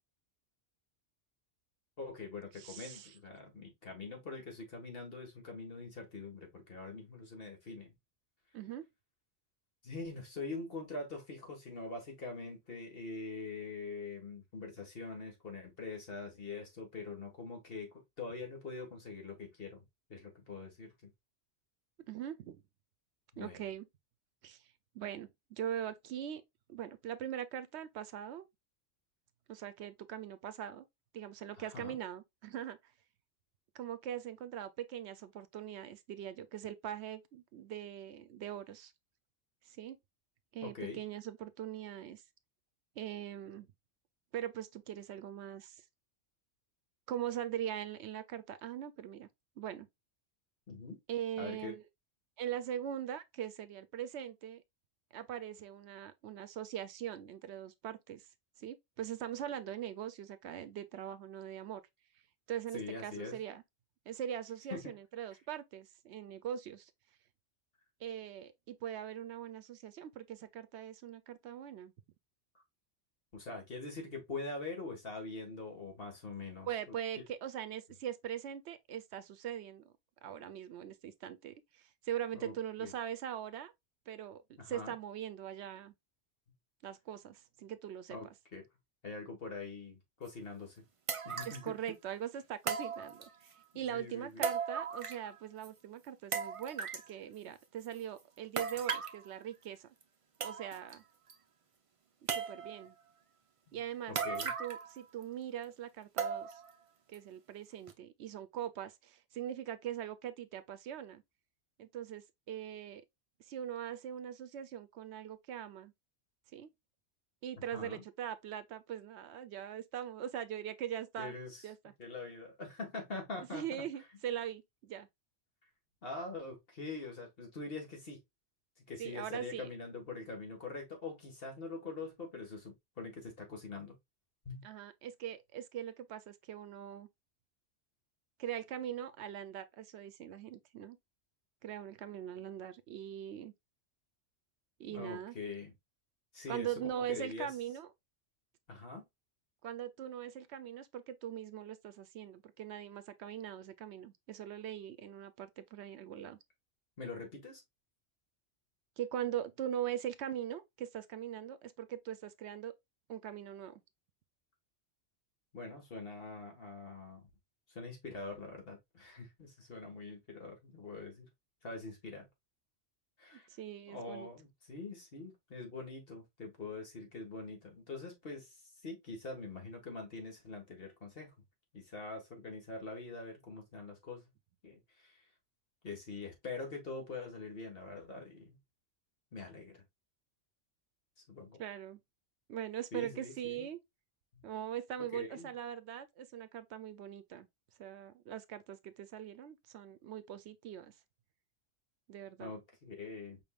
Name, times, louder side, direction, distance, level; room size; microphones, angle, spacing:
voice 1, 2.0-7.9 9.8-19.8 20.1-21.1 23.3-23.6 31.5-32.0 40.6-41.0 50.7-51.0 51.4-51.7 62.7-63.4 64.7-64.9 73.3-77.0 82.3-82.5 82.8-82.9 84.6-84.9 88.1-88.3 88.5-88.6 89.0-90.8 91.2-91.7 93.7-94.5 103.7-103.8 104.1-104.5 117.7-118.0 121.2-121.6 122.0-123.8 126.0-128.2 128.9-133.9 134.4-134.7 144.9-145.7 146.3-147.5 148.7-149.0 157.0-157.6 165.5-167.3 167.7-171.3 171.6-172.2 173.2-173.5 173.9-178.5 178.8-181.3 181.7-184.2 184.6-185.2 185.8-188.6 189.3-189.8 191.3-191.6 192.9-193.7 194.3-194.4 195.1-195.5 202.4-203.4, left 3 dB, 55° left, 1.7 m, -44 dB
voice 2, 2.5-3.1 8.5-8.9 22.1-22.6 23.4-23.9 24.4-24.7 24.9-26.4 26.7-28.5 29.5-30.9 31.1-32.8 33.7-38.9 39.7-40.0 40.5-42.2 43.0-43.7 44.3-45.8 47.1-49.3 49.6-49.9 51.1-51.8 52.4-54.6 55.1-58.3 58.6-61.8 62.5-63.6 64.1-66.9 68.0-71.9 76.7-79.9 80.2-83.7 84.1-85.9 86.8-88.2 91.5-99.9 100.4-101.0 102.3-102.9 103.7-104.2 104.4-106.6 107.1-111.2 111.8-113.0 113.5-115.9 116.5-116.7 117.4-121.3 121.6-121.9 123.5-125.1 129.0-129.7 134.6-137.1 138.4-141.0 141.6-143.5 144.8-145.3 146.5-147.9 149.6-156.4 159.0-162.7 163.1-163.8 173.3-174.3 191.6-192.0 192.5-193.8 194.4-197.5 197.8-200.9 202.1-202.5, right 10 dB, 75° right, 0.8 m, -41 dB
sound 1, 90.3-90.4 91.1-91.7 92.7-93.5 94.4-95.3 95.6-95.7 96.3-97.1 98.6-99.2 100.0-100.1 100.4-100.9 101.3-101.4 102.3-102.9 104.1-104.9 105.2-105.3 106.2-106.7 107.1-107.2 107.9-108.0, right 6 dB, 40° right, 0.5 m, -37 dB
5.2 x 3.5 x 2.3 m
omnidirectional pair, 1.2 m